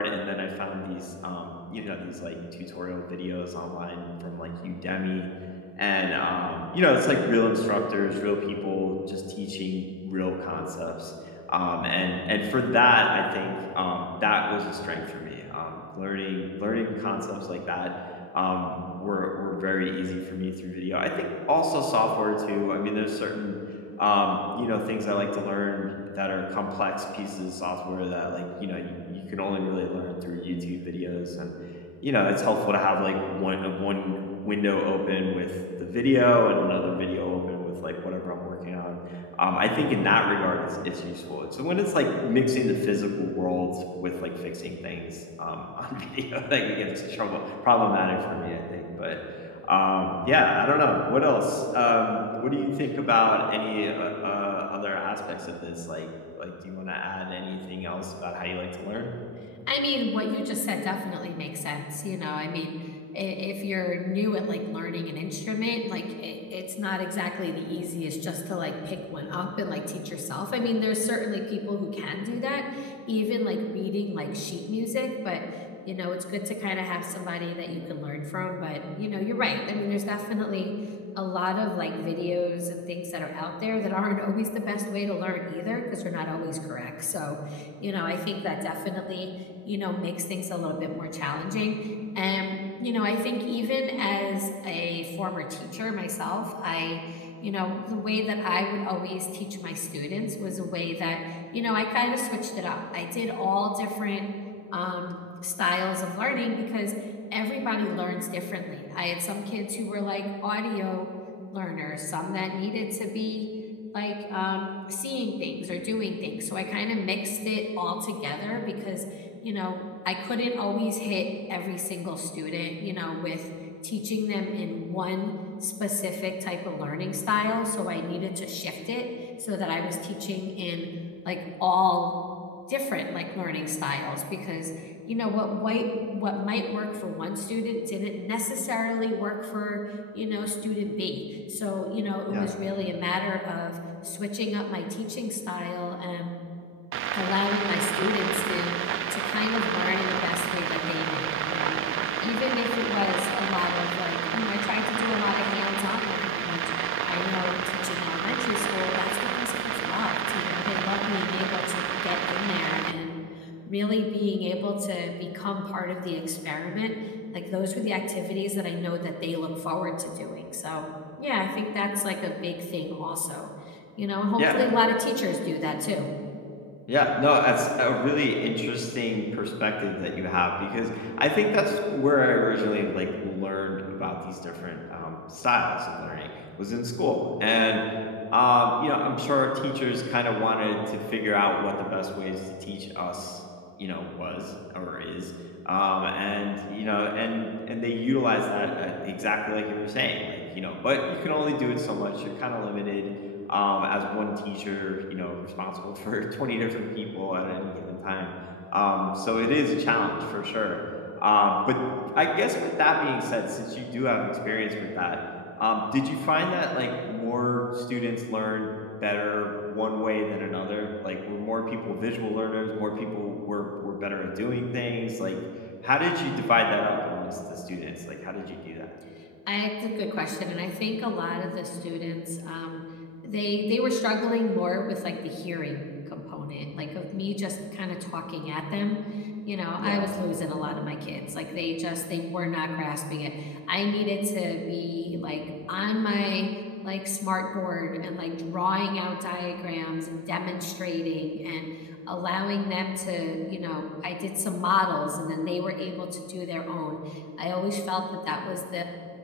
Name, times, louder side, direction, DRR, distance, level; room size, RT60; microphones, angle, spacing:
voice 1, 0.0-2.4 2.7-5.3 5.8-11.1 11.5-17.9 18.3-23.6 24.0-25.9 26.2-31.5 32.0-34.1 34.4-56.1 56.3-59.1 142.3-142.5 174.4-174.6 176.9-193.4 193.8-195.3 195.6-203.1 203.5-208.3 208.7-210.8 211.2-211.8 212.1-215.2 215.6-218.7 219.0-225.4 225.8-228.9 239.8-240.0, left 3 dB, 25° left, 4 dB, 1.0 m, -27 dB
voice 2, 59.7-104.2 104.7-111.1 111.5-113.5 113.9-125.3 125.6-130.9 131.2-132.1 132.7-146.4 147.1-151.8 152.2-170.9 171.2-176.1 229.1-232.9 233.2-245.4 245.7-246.5 246.8-258.8, left 4 dB, 60° left, 5 dB, 1.3 m, -30 dB
Scrambled Telecommunications, 146.9-162.9, right 11 dB, 35° right, 0.4 m, -29 dB
13.0 x 9.2 x 4.2 m, 2.6 s
supercardioid pair, 110°, 37 cm